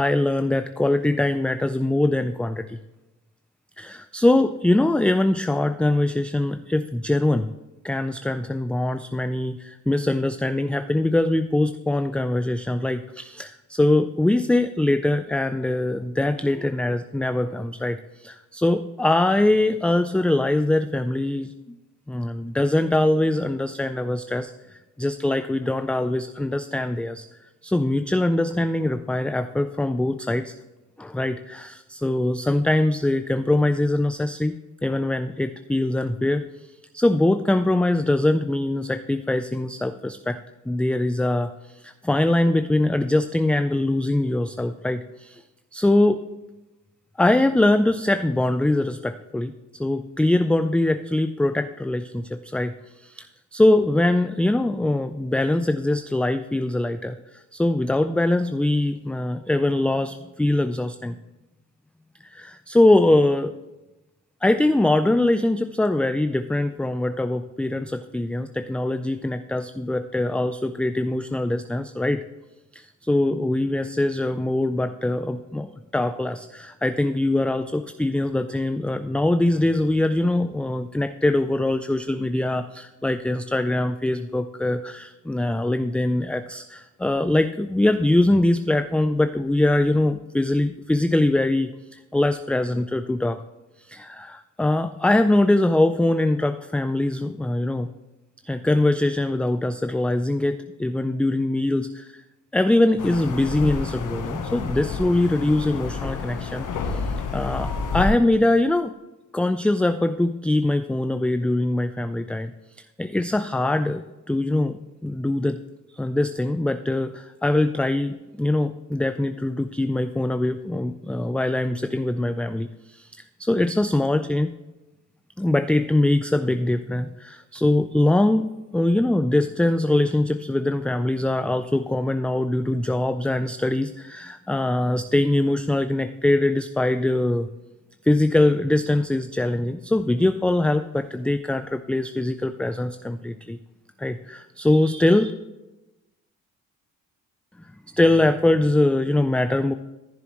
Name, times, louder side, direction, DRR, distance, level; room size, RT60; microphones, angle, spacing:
voice 1, 0.0-2.8 3.8-7.5 7.8-21.8 22.1-27.2 27.6-30.5 31.0-34.5 34.8-36.4 36.9-40.4 40.7-45.4 45.7-46.2 47.2-49.5 49.8-53.3 53.5-61.2 62.2-63.5 64.4-72.2 72.7-93.4 93.9-97.9 98.4-102.2 102.5-108.9 109.3-112.5 113.0-114.0 114.3-115.6 115.9-123.1 123.4-124.5 125.4-137.5 138.0-143.6 144.0-145.3 148.0-149.7, left 1 dB, 5° left, 9 dB, 0.3 m, -22 dB
sound 1, 103.0-108.1, left 5 dB, 70° left, 1.2 m, -30 dB
14.0 x 7.0 x 3.1 m, 1.0 s
cardioid pair, 80°, 33 cm